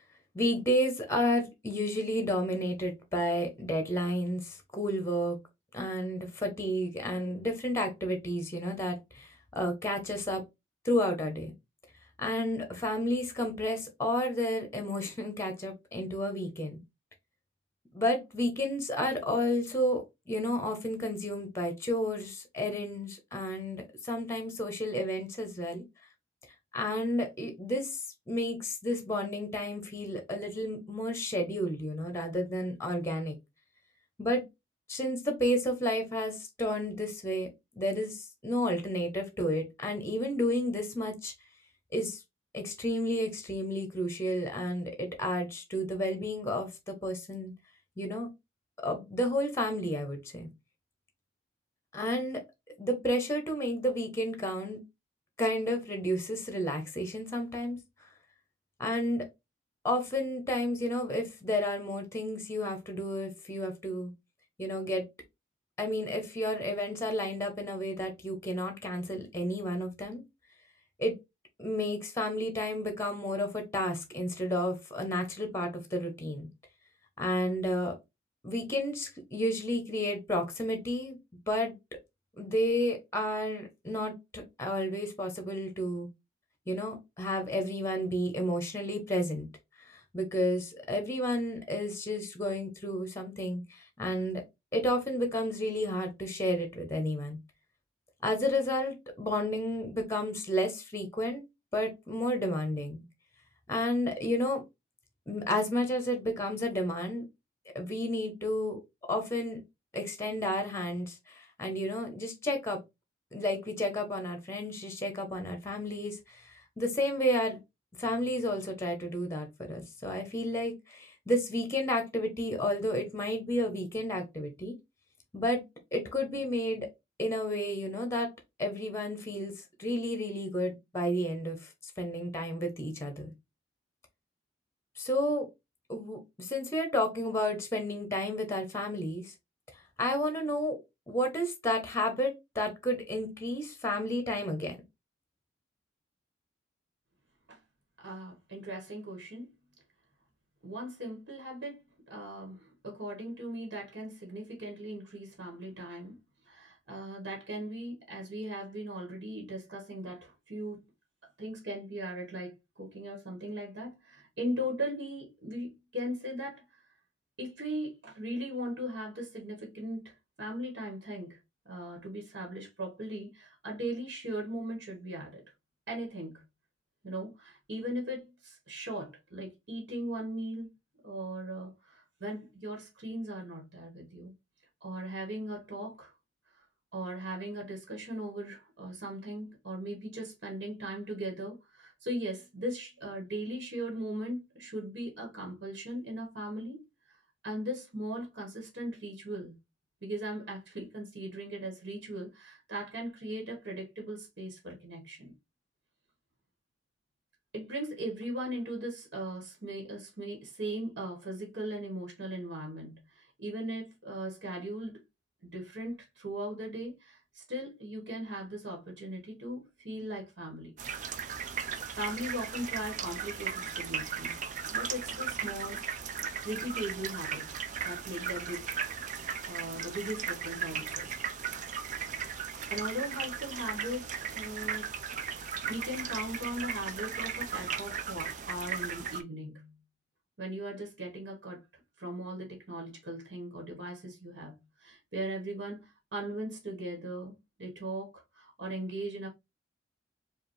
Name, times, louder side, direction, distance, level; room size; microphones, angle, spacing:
voice 1, 0.3-5.4 5.7-10.4 10.8-11.5 12.2-16.8 17.9-25.8 26.7-33.3 34.2-34.4 34.9-37.5 37.8-41.3 41.9-42.2 42.5-47.5 48.0-48.3 48.8-50.5 51.9-52.4 52.8-54.8 55.4-57.8 58.8-59.3 59.8-64.1 64.6-65.0 65.8-70.2 71.0-71.1 71.6-76.5 77.2-78.0 78.4-81.2 81.5-81.7 82.4-86.1 86.7-89.5 89.9-94.4 94.7-97.4 98.2-101.4 101.7-103.0 103.7-104.6 105.3-107.3 107.7-108.8 109.1-109.6 109.9-112.8 113.3-117.6 118.0-124.7 125.3-125.6 125.9-126.9 127.2-128.3 128.6-129.5 129.8-133.3 135.0-135.5 135.9-139.3 140.0-140.8 141.1-144.8, left 1 dB, 15° left, 0.8 m, -31 dB
voice 2, 148.0-149.5 150.6-151.8 152.1-156.2 156.5-160.8 161.4-166.6 167.4-171.4 171.6-175.4 175.9-176.4 177.0-180.7 181.0-184.3 184.8-186.1 186.9-196.8 197.4-199.6 200.0-205.3 207.5-215.0 215.4-220.7 221.6-224.4 224.7-225.8 226.4-227.6 227.8-228.8 229.4-231.1 232.7-235.0 235.3-239.7 240.4-241.6 242.0-244.5 244.8-249.3, right 1 dB, 75° right, 1.5 m, -39 dB
sound 1, 220.8-239.2, right 7 dB, 40° right, 0.4 m, -36 dB
4.8 x 2.4 x 3.2 m
head